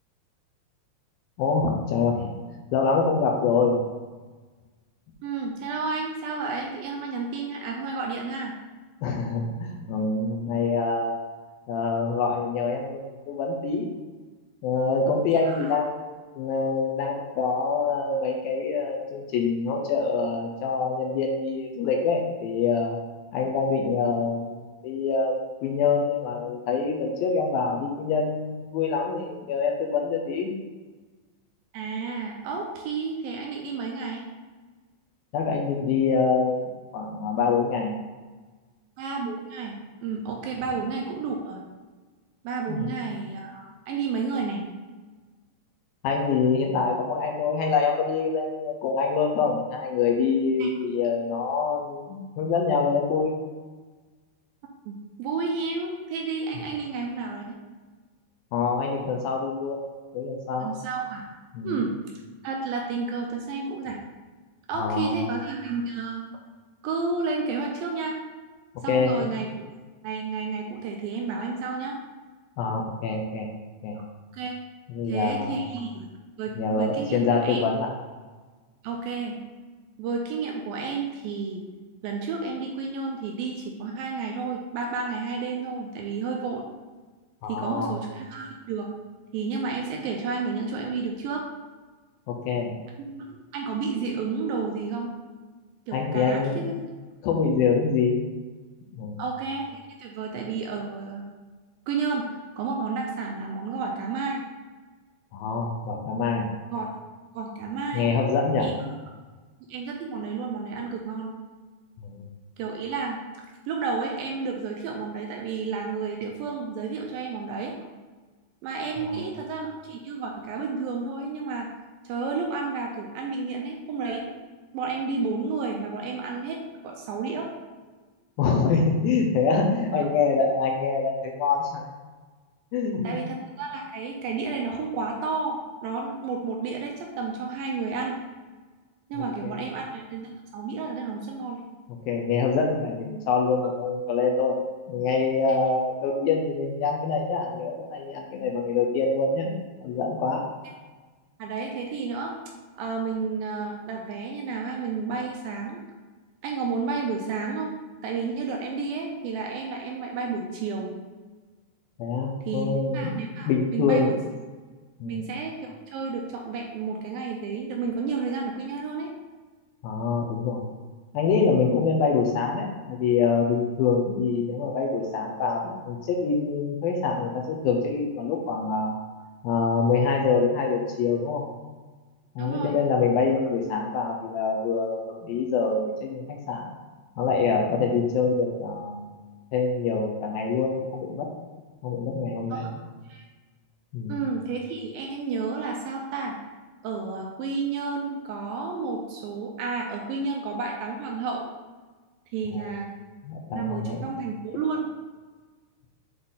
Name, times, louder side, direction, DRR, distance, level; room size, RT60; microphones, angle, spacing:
voice 1, 1.4-2.3 2.7-3.8 9.0-11.2 11.7-13.9 14.6-23.0 23.3-30.5 35.3-37.9 42.7-42.9 46.0-53.3 58.5-59.8 60.1-60.7 61.5-61.8 64.8-65.3 68.9-69.3 72.6-73.5 73.8-74.0 74.9-75.5 76.5-77.9 87.4-88.0 92.3-92.7 95.9-96.6 97.2-98.2 98.9-99.2 105.3-106.5 107.9-108.7 112.0-112.3 119.1-119.3 128.4-131.8 132.7-133.2 139.2-139.6 142.1-144.6 144.9-149.5 149.8-150.4 162.0-163.1 163.5-164.2 165.0-165.2 169.8-170.6 171.1-179.0 179.4-181.4 182.4-186.7 187.2-189.1 189.5-191.3 191.8-192.7 193.9-194.2 202.5-202.7 203.2-204.1, left 5 dB, 80° left, 1 dB, 2.3 m, -25 dB
voice 2, 5.2-8.5 15.5-15.8 31.7-34.2 39.0-41.6 42.4-44.7 50.6-50.7 54.9-55.0 55.2-57.6 60.6-61.4 61.6-62.0 62.4-64.0 64.7-66.3 66.8-68.2 68.8-69.5 70.0-72.0 74.3-74.6 75.1-76.1 76.4-77.6 78.8-79.4 80.0-81.6 82.0-86.7 87.5-88.9 89.3-91.4 93.0-95.1 95.9-96.7 99.2-101.2 101.9-102.3 102.6-104.4 106.7-106.9 107.4-108.1 108.6-108.9 109.7-111.4 112.6-117.7 118.6-121.7 122.0-124.3 124.7-127.5 129.9-130.1 133.0-135.6 135.8-138.2 139.1-141.7 151.4-152.4 152.8-155.8 156.4-157.7 158.0-160.9 162.4-164.1 165.1-169.1 182.4-182.8 192.5-192.7 193.1-193.2 194.1-196.4 196.8-201.4 202.3-202.9 203.5-204.9, right 4 dB, 80° right, 0 dB, 2.2 m, -31 dB
8.0 x 3.8 x 3.9 m, 1.3 s
omnidirectional pair, 4.6 m